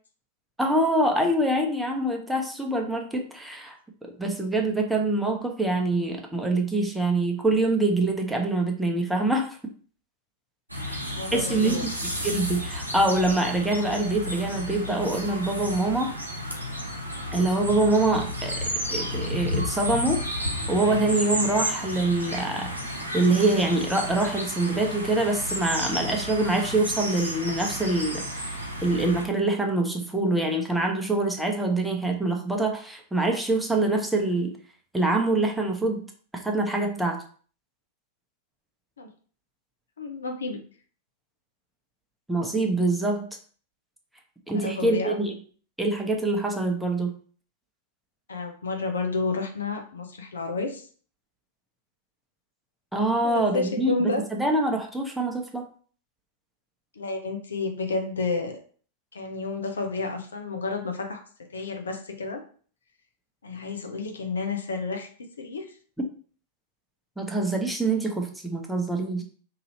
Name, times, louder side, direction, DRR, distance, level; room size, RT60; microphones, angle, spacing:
voice 1, 0.6-3.7 4.0-9.6 10.9-11.1 11.3-11.8 12.2-16.1 17.3-20.2 20.7-22.7 23.1-34.5 34.9-36.0 36.3-37.2 42.3-43.3 44.5-45.3 45.8-47.1 52.9-55.7 66.0-66.1 67.2-69.2, right 2 dB, 5° right, 1 dB, 0.7 m, -25 dB
sound 1, 10.7-29.3, equal, 90° right, 0.8 m, -32 dB
voice 2, 10.9-11.9 39.0-39.1 40.0-40.6 44.5-45.2 48.3-50.9 53.2-54.2 57.0-58.6 59.1-61.2 61.5-62.4 63.4-65.7, left 3 dB, 75° left, 5 dB, 0.6 m, -31 dB
2.8 x 2.7 x 4.1 m, 0.44 s
figure-of-eight pair, 95°, 0 cm